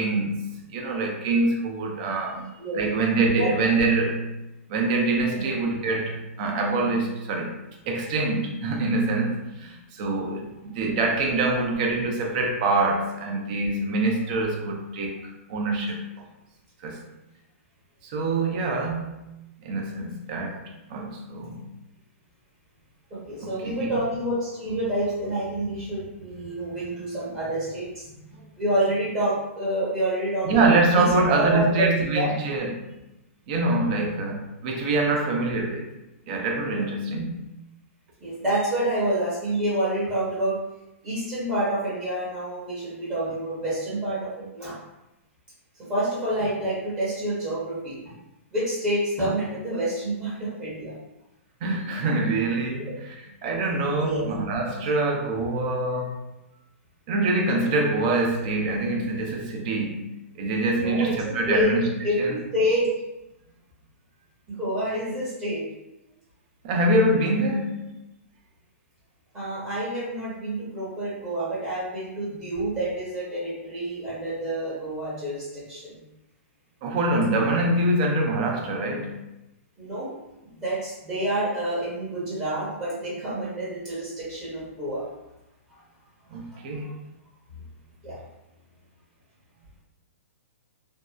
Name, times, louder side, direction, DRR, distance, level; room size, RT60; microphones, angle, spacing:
voice 1, 0.0-2.4 2.7-4.3 4.7-7.5 7.8-16.0 16.8-17.0 18.0-19.3 19.6-20.6 20.9-21.6 23.4-23.9 30.5-33.0 33.5-35.8 36.3-37.5 51.6-53.1 53.4-56.2 57.1-61.8 62.2-62.4 66.6-67.8 76.8-79.2 86.3-86.9, right 2 dB, 35° right, 1 dB, 0.5 m, -25 dB
voice 2, 2.3-2.9 3.3-3.5 5.3-5.4 23.1-32.3 37.1-37.2 38.2-40.6 41.0-44.8 45.9-48.0 48.5-50.9 54.0-54.3 60.8-61.1 61.5-61.7 62.0-62.9 64.5-65.6 69.3-76.0 79.8-80.1 80.6-85.0 85.7-85.8 86.5-86.8 88.0-88.2, right 1 dB, 20° right, -10 dB, 0.8 m, -28 dB
2.6 x 2.1 x 2.3 m, 0.92 s
hypercardioid pair, 155°, 8 cm